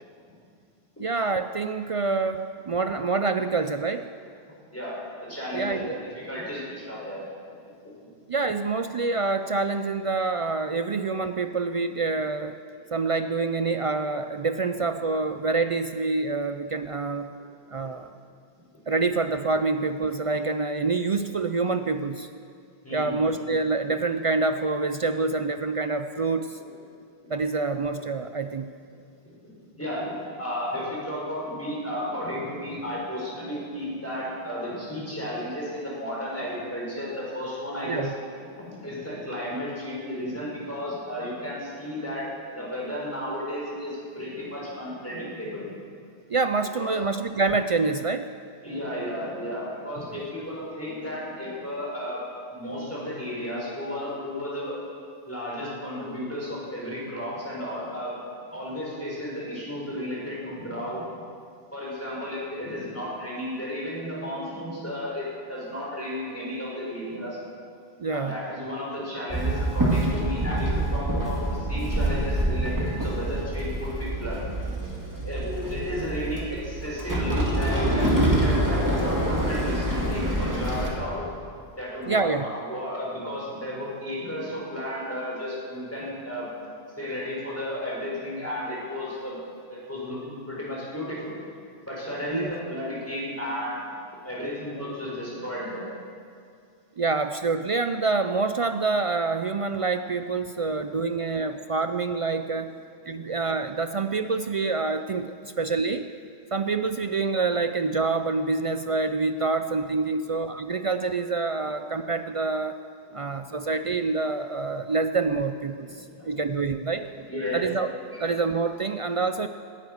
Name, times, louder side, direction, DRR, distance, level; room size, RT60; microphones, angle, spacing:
voice 1, 1.0-4.1 5.5-6.0 8.3-12.6 12.9-17.3 17.7-18.1 18.9-22.3 22.9-26.6 27.3-28.7 37.8-38.1 46.3-48.3 50.2-50.3 68.0-68.4 82.1-82.4 92.3-92.5 97.0-102.7 103.1-106.1 106.5-112.8 113.1-117.1 117.5-117.9 118.2-119.5, right 4 dB, 55° right, 9 dB, 0.3 m, -26 dB
voice 2, 4.7-7.2 7.5-7.6 8.0-8.1 17.8-17.9 22.8-23.1 29.4-30.1 30.4-38.1 38.5-45.7 46.8-47.0 48.6-52.2 52.5-54.8 55.3-61.1 61.7-67.4 68.1-74.8 75.2-81.2 81.8-86.5 87.0-89.4 89.7-91.3 91.8-93.8 94.2-95.8 103.1-103.2 113.2-113.3 116.1-116.3 116.9-117.0 117.3-117.6 118.1-118.2, left 1 dB, 15° left, -6 dB, 4.6 m, -33 dB
Walk footsteps / Chatter / Hiss, 69.3-80.9, right 1 dB, 15° right, 2.1 m, -26 dB
18.0 x 9.7 x 6.5 m, 2.3 s
omnidirectional pair, 1.1 m